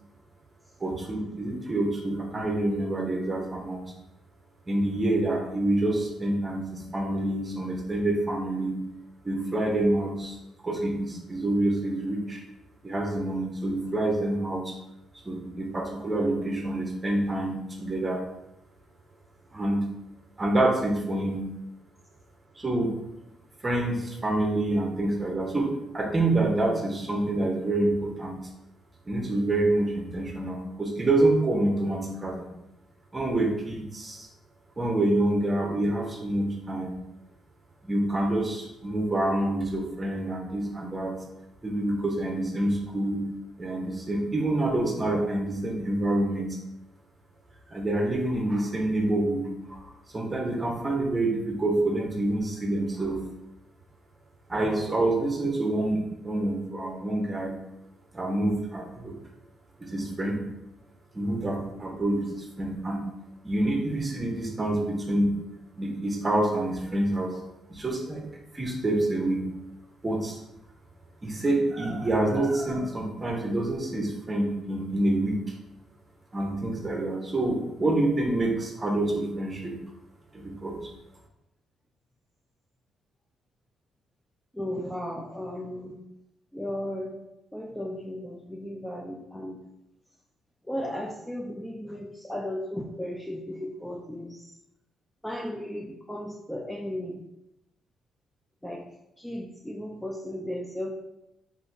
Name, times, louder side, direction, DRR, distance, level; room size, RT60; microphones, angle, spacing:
voice 1, 0.8-3.9 4.7-8.8 9.2-10.4 10.6-12.4 12.8-14.8 15.2-18.2 19.5-19.8 20.4-21.4 22.6-22.9 23.6-25.7 25.9-28.4 29.1-32.5 33.1-34.3 34.8-37.0 37.8-41.1 41.6-43.2 43.6-46.6 47.7-49.8 50.1-53.2 54.5-57.5 58.1-59.1 59.8-60.4 61.1-63.0 63.4-65.3 65.8-67.4 67.7-68.2 68.5-69.4 70.0-70.4 71.2-75.4 76.3-79.7 80.3-80.8, right 1 dB, 25° right, 1 dB, 0.7 m, -27 dB
voice 2, 84.5-86.0 86.5-87.2 87.5-89.6 90.7-94.5 95.2-97.2 98.6-98.9 99.2-100.9, left 1 dB, 5° left, -1 dB, 0.4 m, -35 dB
3.6 x 2.5 x 2.6 m, 0.86 s
cardioid pair, 90°, 0 cm